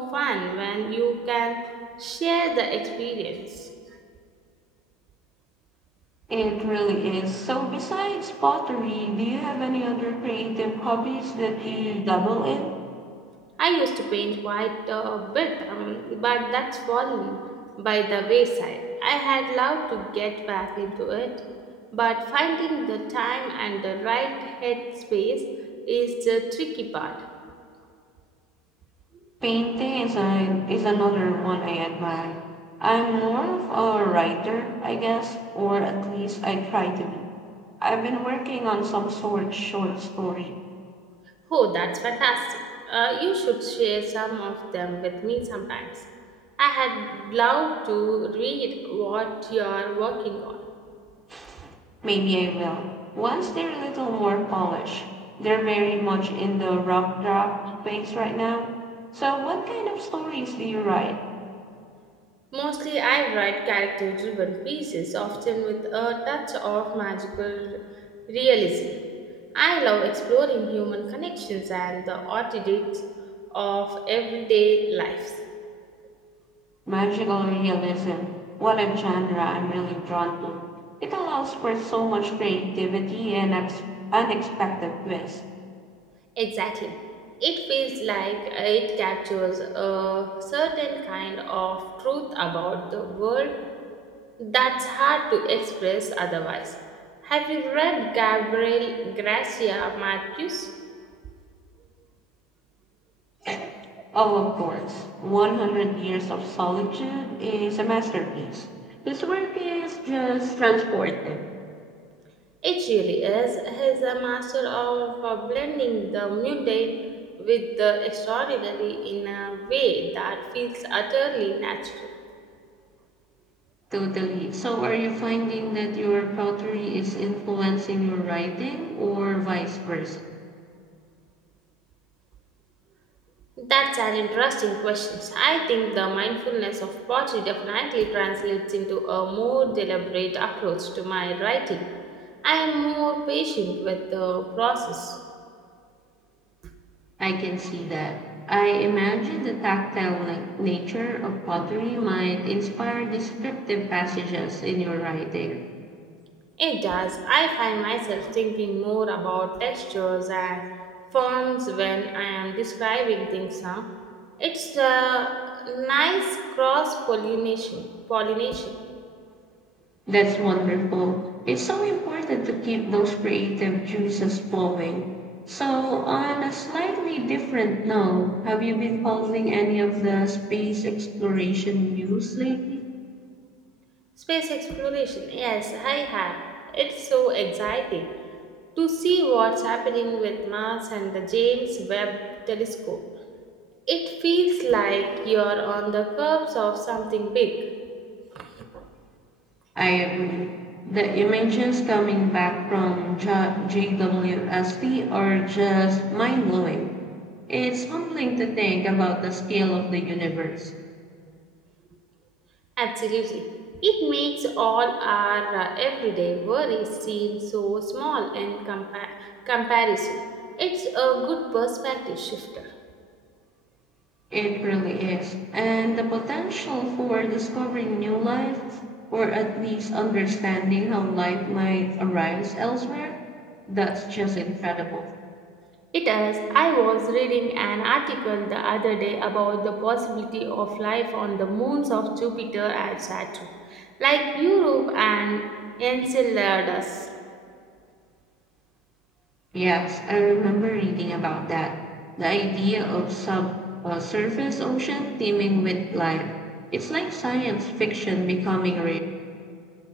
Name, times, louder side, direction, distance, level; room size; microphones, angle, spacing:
voice 1, 0.0-1.6 2.0-3.7 13.6-17.4 17.8-21.4 21.9-24.8 25.1-25.4 25.9-27.2 41.5-42.6 42.9-45.9 46.6-50.6 62.5-67.8 68.3-68.9 69.5-72.9 73.5-75.3 86.4-87.0 87.4-93.5 94.4-96.7 97.2-100.7 112.6-117.0 117.4-122.1 133.6-141.8 142.4-145.2 156.6-160.6 161.1-163.9 164.4-165.4 165.7-168.7 184.3-186.4 186.7-188.1 188.8-192.2 192.5-193.0 193.9-197.6 198.3-198.8 212.8-213.4 213.8-220.2 220.6-222.7 235.9-245.4 245.8-247.1, right 6 dB, 35° right, 0.9 m, -25 dB
voice 2, 6.3-12.8 29.4-32.5 32.8-37.3 37.8-40.5 51.3-51.8 52.0-55.1 55.4-58.8 59.1-61.2 76.9-80.7 81.0-83.8 84.1-85.4 103.4-103.8 104.1-108.7 109.0-111.5 123.9-130.2 147.2-155.6 170.1-175.1 175.5-182.8 199.8-207.0 207.5-210.7 224.3-228.8 229.1-233.2 233.7-235.1 249.5-251.9 252.2-256.4 256.7-259.0, right 2 dB, 10° right, 0.9 m, -25 dB
15.0 x 7.6 x 5.6 m
supercardioid pair, 120°, 0 cm